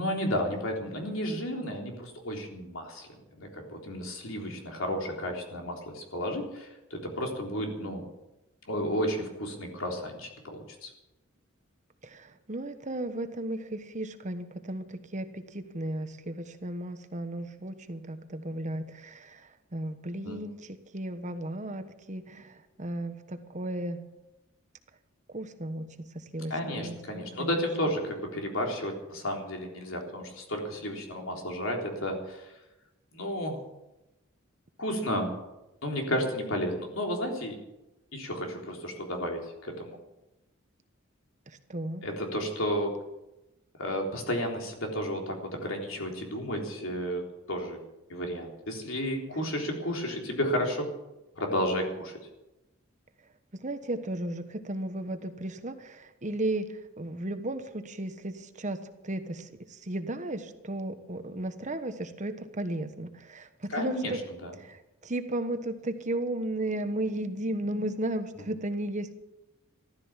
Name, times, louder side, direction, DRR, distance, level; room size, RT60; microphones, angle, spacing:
voice 1, 0.0-3.1 3.4-8.0 8.7-10.9 20.2-20.4 26.5-32.5 33.1-33.6 34.8-35.3 35.8-37.6 38.1-40.0 42.0-42.9 43.8-47.2 47.5-47.8 48.1-50.9 51.4-52.2 63.7-64.1 64.4-64.5, equal, 70° left, 1 dB, 3.7 m, -32 dB
voice 2, 12.0-24.0 25.3-27.6 41.7-42.0 53.5-64.2 64.6-69.2, right 1 dB, 35° right, 8 dB, 1.2 m, -35 dB
15.0 x 13.0 x 7.3 m, 0.96 s
head